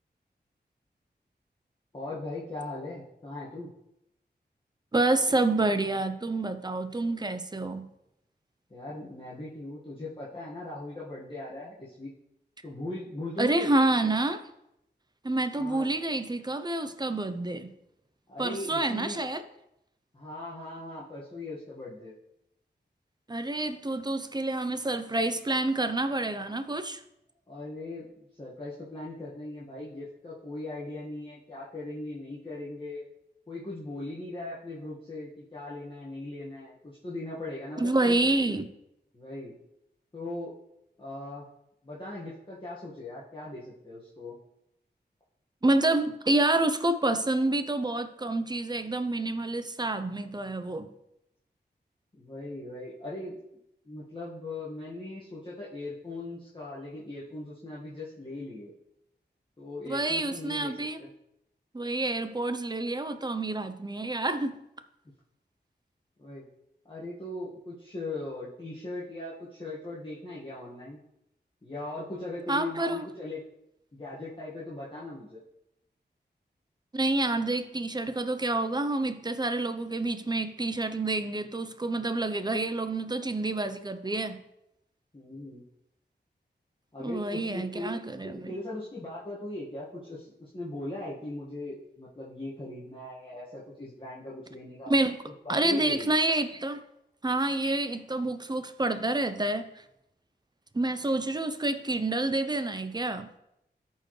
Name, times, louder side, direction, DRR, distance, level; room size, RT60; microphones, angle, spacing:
voice 1, 1.9-3.7 8.7-12.1 12.6-13.7 15.6-15.9 18.3-19.2 20.1-22.1 27.5-28.1 28.4-33.0 33.5-38.2 39.1-39.6 40.1-40.5 41.0-41.5 41.8-44.4 52.1-53.4 53.9-58.7 59.6-60.7 61.0-61.1 66.2-66.4 66.9-71.0 71.6-73.4 73.9-75.4 85.1-85.6 86.9-87.9 88.2-94.9 95.5-96.1, left 2 dB, 30° left, -7 dB, 1.8 m, -39 dB
voice 2, 4.9-7.8 13.4-14.4 15.2-17.7 18.4-19.4 23.3-27.0 37.8-38.7 45.6-50.9 59.9-61.0 61.7-64.6 72.5-73.1 76.9-84.4 87.0-88.5 94.9-95.2 95.5-96.8 97.2-99.8 100.7-103.4, right 2 dB, 25° right, 10 dB, 0.7 m, -28 dB
13.5 x 4.6 x 3.3 m, 0.84 s
wide cardioid pair, 70°, 18 cm